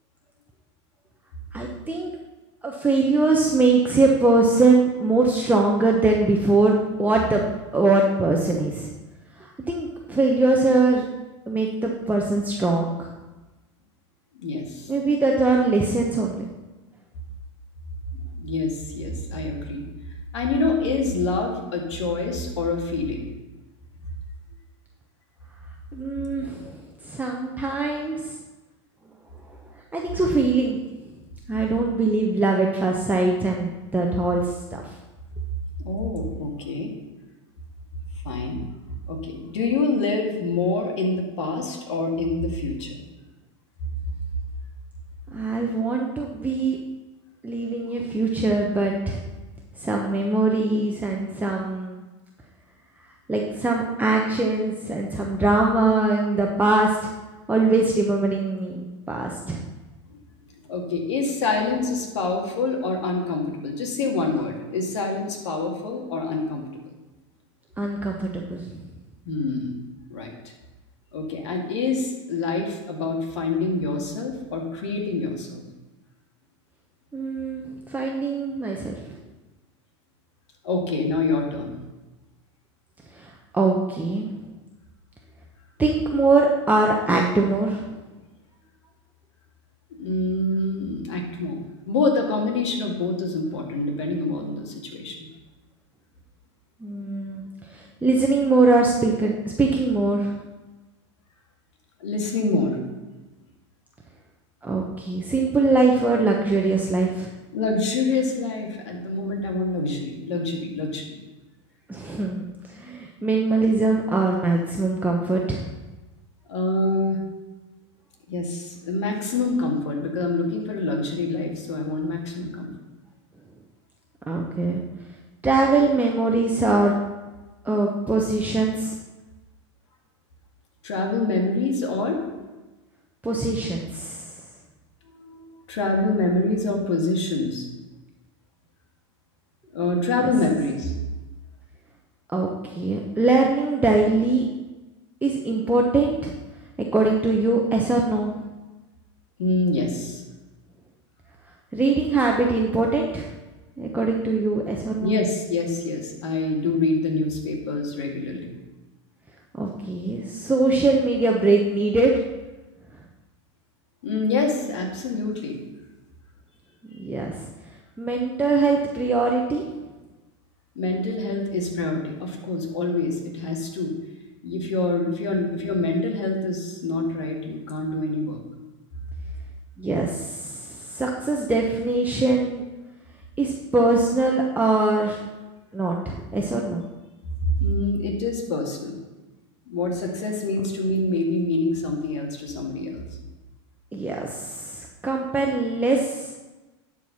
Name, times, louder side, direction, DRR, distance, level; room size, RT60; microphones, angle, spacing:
voice 1, 1.5-2.1 2.6-7.4 7.7-8.9 9.4-11.0 11.5-13.1 14.9-16.4 25.9-28.3 29.9-30.8 31.5-34.8 45.3-46.8 47.4-49.2 49.8-52.0 53.3-57.1 57.5-59.6 67.8-68.7 77.1-79.1 83.2-84.3 85.8-87.8 96.8-97.4 97.7-100.3 104.6-107.3 111.9-112.5 112.8-115.7 124.3-124.8 125.4-126.9 127.6-128.9 133.2-134.3 140.2-140.3 142.3-144.5 145.2-146.3 146.8-148.3 151.7-153.3 153.8-155.2 159.6-162.1 167.0-167.5 168.0-169.6 175.3-175.4 179.8-182.6 183.4-185.2 185.7-186.8 193.9-196.5, right 3 dB, 10° right, -1 dB, 1.1 m, -22 dB
voice 2, 14.4-14.9 18.1-19.8 20.3-23.3 26.6-26.7 35.8-36.9 38.2-38.6 39.1-43.0 60.1-60.2 60.6-66.8 69.3-69.7 70.1-70.3 71.1-75.6 80.6-81.8 90.0-95.3 102.0-102.8 107.5-111.2 116.5-117.2 118.3-122.7 130.8-132.2 135.1-137.7 139.7-140.9 149.4-150.2 155.0-158.5 164.0-165.6 170.8-173.9 174.4-178.4 187.4-189.0 189.7-193.0, left 3 dB, 80° left, 2 dB, 2.0 m, -26 dB
11.5 x 4.8 x 5.8 m, 1.1 s
hypercardioid pair, 100°, 15 cm